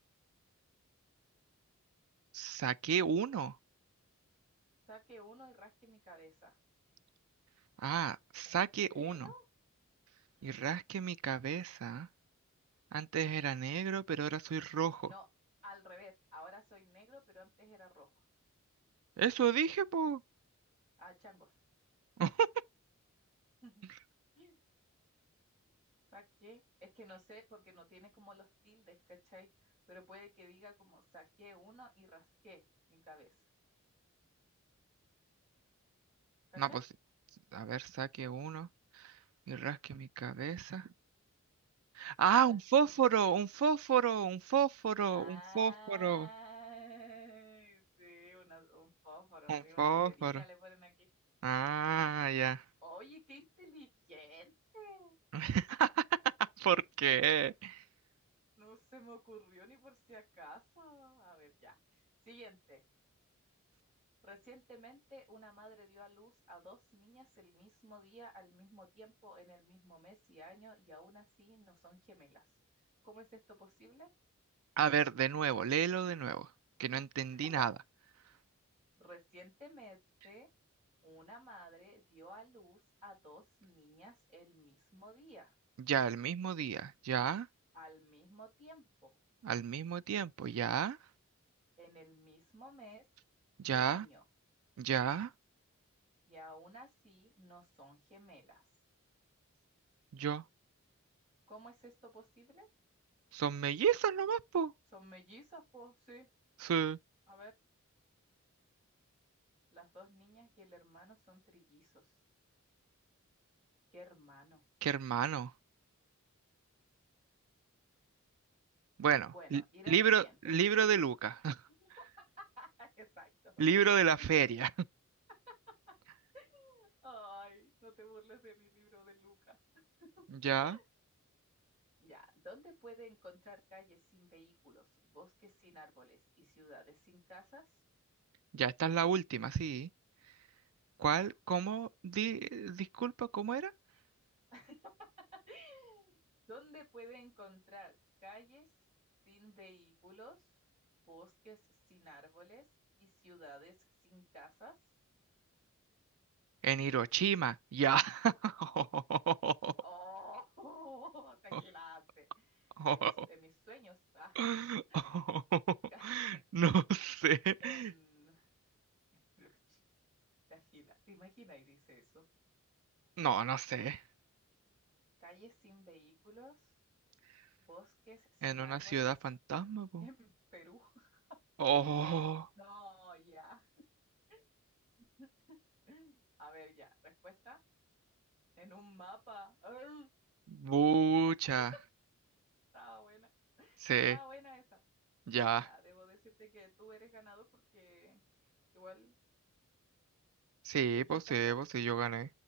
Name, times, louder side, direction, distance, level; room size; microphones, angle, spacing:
voice 1, 2.3-3.5 7.8-9.3 10.4-12.1 12.9-15.1 19.2-20.2 22.2-22.5 36.6-36.8 37.5-38.7 39.0-39.1 39.5-40.9 42.0-46.3 49.5-50.4 51.4-52.6 55.3-56.0 56.6-57.8 74.8-76.5 76.8-77.7 85.9-87.5 89.4-91.0 93.6-94.1 94.8-95.3 100.1-100.4 103.3-104.7 106.6-107.0 114.8-115.5 119.0-119.6 119.9-121.6 123.6-124.7 130.3-130.8 138.5-139.9 141.0-143.7 156.6-159.7 161.5-161.6 162.8-163.3 164.4-165.7 166.0-167.9 173.2-174.0 178.4-180.1 181.6-182.5 190.5-191.7 193.8-194.2 195.3-195.7 200.7-202.3, right 8 dB, 75° right, 0.4 m, -32 dB
voice 2, 4.9-6.6 8.5-8.6 9.0-9.4 10.4-10.6 15.0-15.3 15.6-18.1 21.0-21.5 23.6-23.9 24.4-24.6 26.1-32.6 32.9-33.3 36.5-36.8 42.3-43.1 45.1-51.1 52.8-55.2 58.6-61.8 62.3-62.8 64.2-72.4 73.0-74.1 77.3-77.7 79.0-80.5 81.0-85.6 87.7-89.2 91.8-93.0 93.6-94.3 96.3-98.7 101.5-102.7 104.9-106.3 107.3-107.6 109.7-112.1 113.9-114.6 119.3-120.6 121.8-123.9 125.5-125.6 125.9-126.0 126.3-129.6 130.0-130.2 130.6-130.8 132.0-137.7 141.1-141.3 144.5-144.8 145.3-146.2 146.5-147.9 148.2-148.7 149.3-150.4 151.1-151.6 151.9-152.6 153.0-153.7 154.0-154.7 159.8-164.4 164.9-165.1 165.9-166.4 167.6-168.5 169.1-169.8 170.5-172.2 175.2-176.7 177.6-179.1 180.0-181.2 182.0-182.2 182.6-183.7 184.3-184.5 185.2-185.6 185.9-187.6 188.6-190.1 192.7-193.3 193.6-194.8 195.6-198.2 198.7-199.1 200.9-201.5, equal, 30° right, 5.3 m, -55 dB
7.2 x 4.2 x 3.7 m
head